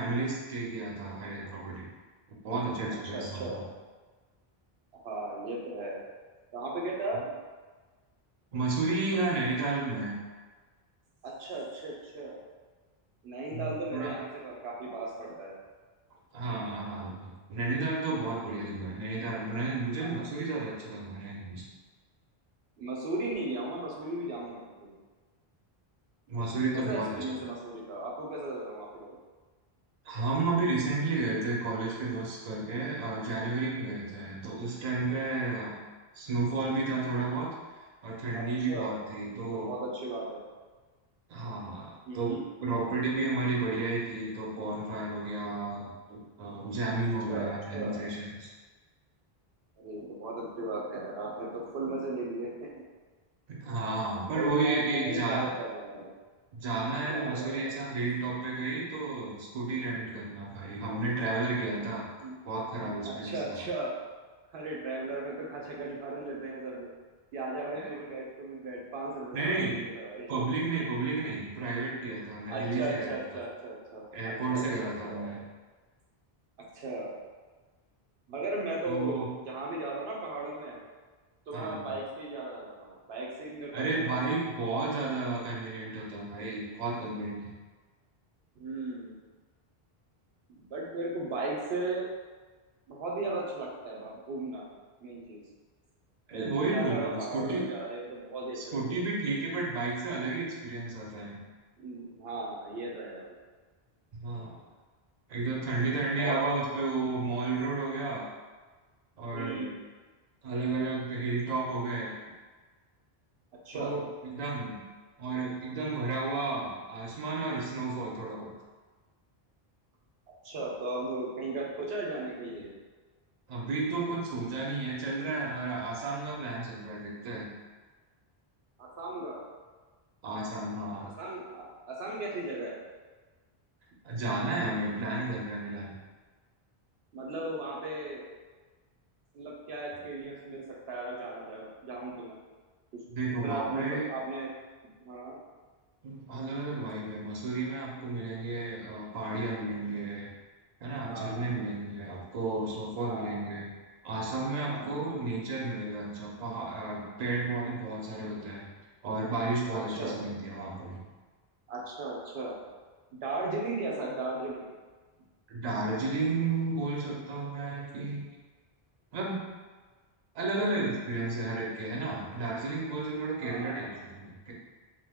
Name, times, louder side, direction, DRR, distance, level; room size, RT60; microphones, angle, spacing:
voice 1, 0.0-1.8 2.3-3.6 8.5-10.1 13.5-14.1 16.3-21.6 26.3-27.4 30.0-35.8 36.1-37.5 38.0-39.7 41.3-42.3 42.6-48.5 53.5-55.5 56.5-62.0 62.4-63.4 67.7-67.9 69.3-69.8 70.3-73.1 74.1-75.4 78.9-79.3 81.5-81.9 83.7-87.5 96.3-97.7 98.5-101.4 104.1-104.5 105.3-108.3 109.2-109.7 110.4-112.2 113.7-114.8 115.2-118.5 123.5-127.5 130.2-131.1 134.0-135.9 143.1-144.0 146.0-150.3 150.8-153.6 154.0-158.7 159.0-161.0 165.5-168.2 169.1-169.5 170.3-174.5, right 3 dB, 50° right, -4 dB, 0.6 m, -32 dB
voice 2, 3.0-3.6 5.0-6.0 6.5-7.3 11.2-12.4 13.2-15.6 18.4-18.8 20.0-20.3 22.8-24.9 26.7-29.2 38.3-38.9 39.4-40.4 42.1-42.4 47.3-48.0 49.8-52.8 54.3-56.1 57.1-57.8 62.2-62.3 63.0-64.0 64.5-66.9 67.3-70.4 72.5-75.4 76.7-77.2 78.3-80.8 81.5-84.1 88.6-89.2 90.5-92.1 92.9-94.6 95.0-95.4 96.7-98.8 101.8-103.3 106.2-106.4 109.3-109.7 113.6-113.9 120.4-122.7 128.8-129.4 131.2-132.8 137.1-138.3 139.3-142.4 143.4-144.5 145.0-145.4 151.0-151.5 153.0-153.5 154.7-155.0 159.7-160.2 161.7-162.6 163.1-164.7 173.4-173.9, right 2 dB, 85° right, -2 dB, 0.9 m, -36 dB
2.9 x 2.0 x 3.4 m, 1.3 s
omnidirectional pair, 1.0 m